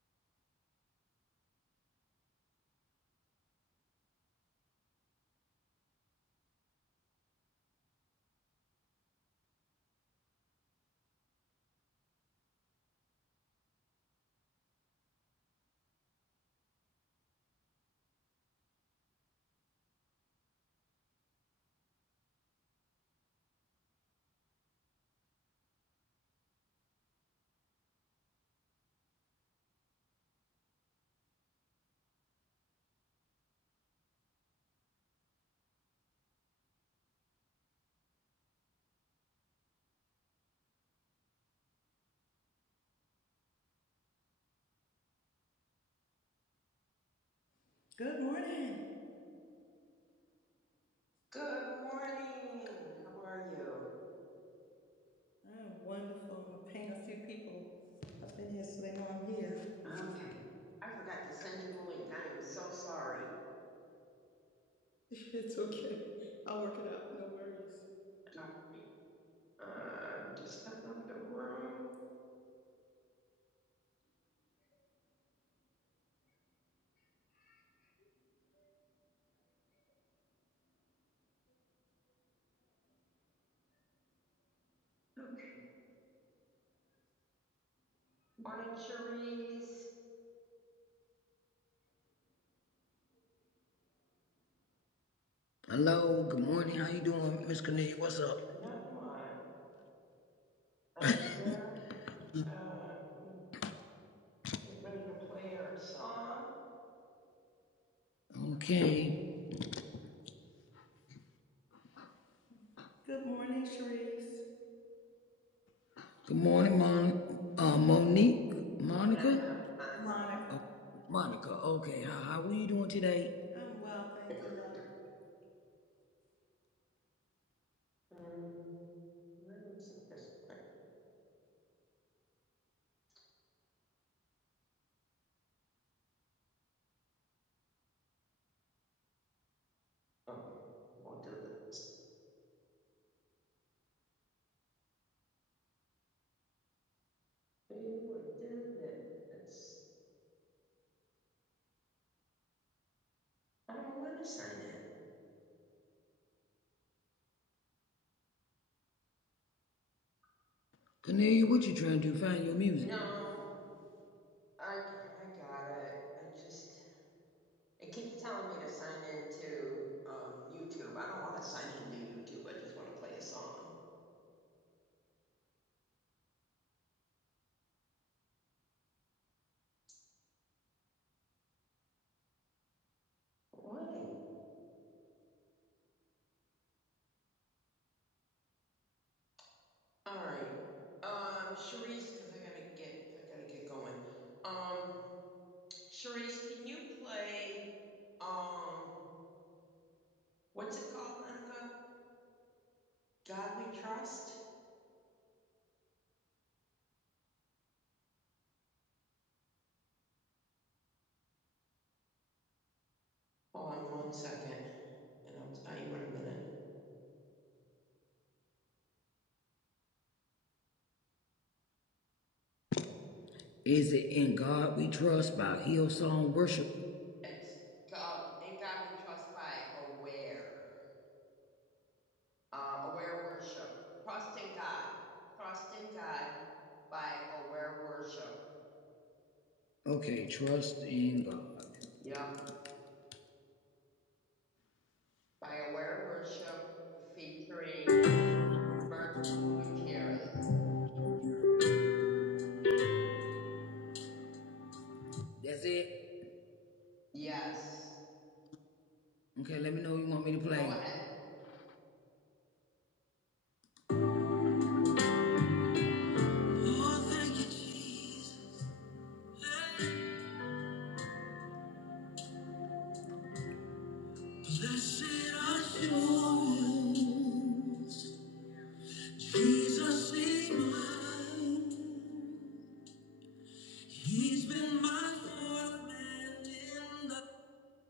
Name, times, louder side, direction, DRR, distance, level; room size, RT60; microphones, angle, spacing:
voice 1, 48.0-48.8 55.4-57.6 58.2-59.7 59.9-60.0 65.1-67.8 77.4-77.6 78.5-78.7 112.5-112.6 113.0-114.4 120.0-120.7 123.5-124.7, left 1 dB, 45° left, 1 dB, 1.3 m, -43 dB
voice 2, 51.3-53.9 59.8-60.4 60.8-63.3 68.3-68.5 68.7-68.8 69.6-71.9 85.2-85.6 88.4-89.8 98.5-99.3 101.0-101.8 102.5-103.4 104.7-106.5 118.9-120.2 124.4-124.5 128.1-128.7 129.4-130.3 140.3-140.4 141.0-141.4 141.7-141.8 147.7-148.9 149.3-149.7 153.7-154.8 162.8-163.6 164.6-166.9 167.8-173.7 183.6-184.2 190.1-190.5 191.0-194.9 195.8-197.6 198.2-198.9 200.5-201.7 203.2-204.4 213.5-214.8 215.2-216.4 227.2-227.6 227.9-230.8 232.5-233.7 234.0-234.9 235.4-236.3 236.9-238.3 242.0-242.3 245.4-246.6 246.9-248.0 248.8-249.1 249.6-250.3 257.1-257.9 260.5-261.0, right 1 dB, ahead, -7 dB, 3.7 m, -45 dB
voice 3, 95.6-98.4 101.0-101.6 101.9-102.5 103.5-103.7 104.4-104.6 108.3-109.2 109.5-109.8 110.8-110.9 111.1-111.2 112.0-112.1 112.8-112.9 116.0-119.4 120.5-120.6 121.1-123.3 161.0-162.9 222.7-222.9 223.3-226.7 239.9-241.9 247.9-255.9 259.4-260.8 261.4-261.6 263.9-287.2, left 4 dB, 70° left, 11 dB, 0.5 m, -33 dB
11.0 x 8.8 x 8.6 m, 2.6 s
head